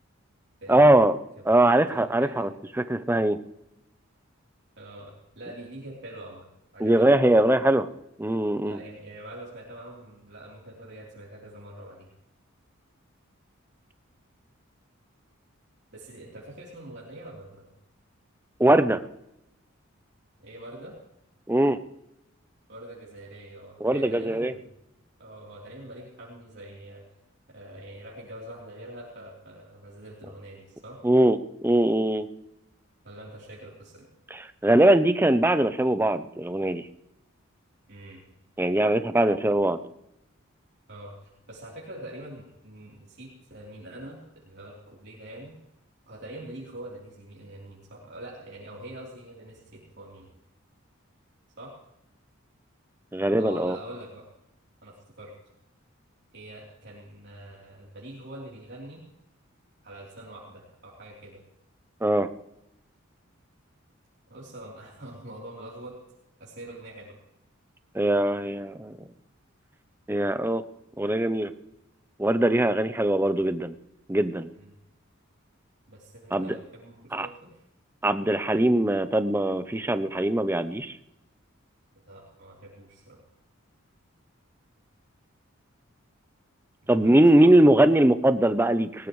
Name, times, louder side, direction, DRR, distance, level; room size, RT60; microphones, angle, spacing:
voice 1, 0.7-1.2 1.5-2.5 2.8-3.4 6.8-7.9 8.2-8.8 18.6-19.0 21.5-21.8 23.8-24.5 31.0-32.3 34.3-36.9 38.6-39.8 53.1-53.8 62.0-62.3 67.9-68.9 70.1-70.6 71.0-71.5 72.2-73.8 74.1-74.5 76.3-76.6 77.1-77.3 78.0-81.0 86.9-89.1, right 1 dB, 10° right, 11 dB, 0.6 m, -21 dB
voice 2, 1.9-2.5 4.8-6.5 6.7-7.3 8.7-12.1 15.9-17.7 20.4-20.9 22.7-24.7 25.2-27.0 27.5-31.0 33.0-34.1 37.9-38.2 40.9-44.2 44.4-45.5 46.1-50.3 51.6-51.7 53.3-54.3 54.8-55.3 56.3-59.0 59.8-61.4 64.3-66.0 66.4-67.1 74.6-74.8 75.9-77.6 82.1-83.2 87.0-87.6, right 1 dB, 55° right, -5 dB, 3.5 m, -44 dB
20.0 x 18.5 x 3.2 m, 0.86 s
head